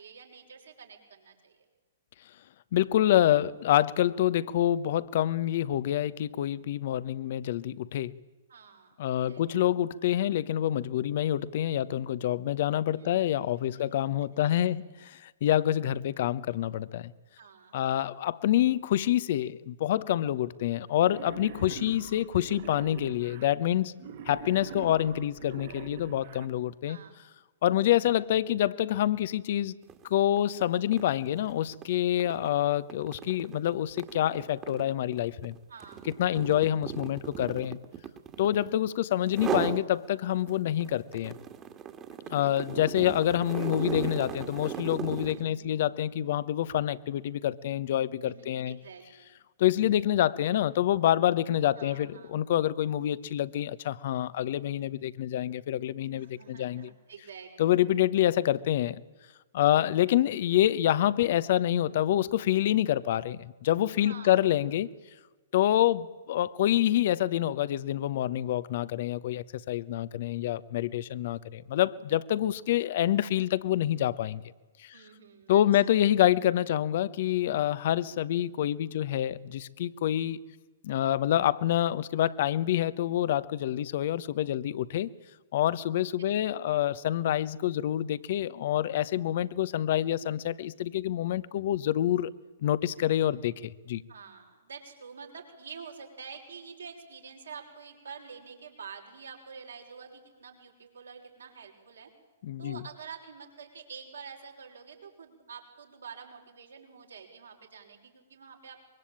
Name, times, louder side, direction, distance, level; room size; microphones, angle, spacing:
voice 1, 0.0-1.6 8.5-9.0 9.3-9.5 12.9-14.8 17.4-18.1 21.9-22.0 26.9-27.3 28.4-28.6 35.7-36.5 42.3-42.8 45.3-45.9 48.3-49.3 51.7-52.3 56.2-57.7 64.0-64.5 74.9-75.8 77.8-78.0 86.2-86.6 94.1-102.1 102.6-108.8, right 6 dB, 80° right, 6.3 m, -48 dB
voice 2, 2.7-8.1 9.0-17.1 17.7-23.9 24.3-27.0 27.6-29.8 30.1-35.6 36.2-37.8 38.4-41.4 42.3-48.8 49.6-56.9 57.6-59.0 59.5-64.9 65.5-74.4 74.8-74.9 75.5-80.4 80.8-85.1 85.5-92.3 92.6-94.0 102.4-102.8, left 12 dB, 55° left, 1.0 m, -27 dB
Wild animals, 21.0-23.5 24.0-26.5, right 7 dB, 55° right, 2.2 m, -44 dB
sound 1, 29.8-30.0 30.4-38.8 39.3-39.9 40.3-45.5, right 8 dB, 25° right, 2.1 m, -37 dB
24.0 x 22.5 x 8.9 m
hypercardioid pair, 115°, 0 cm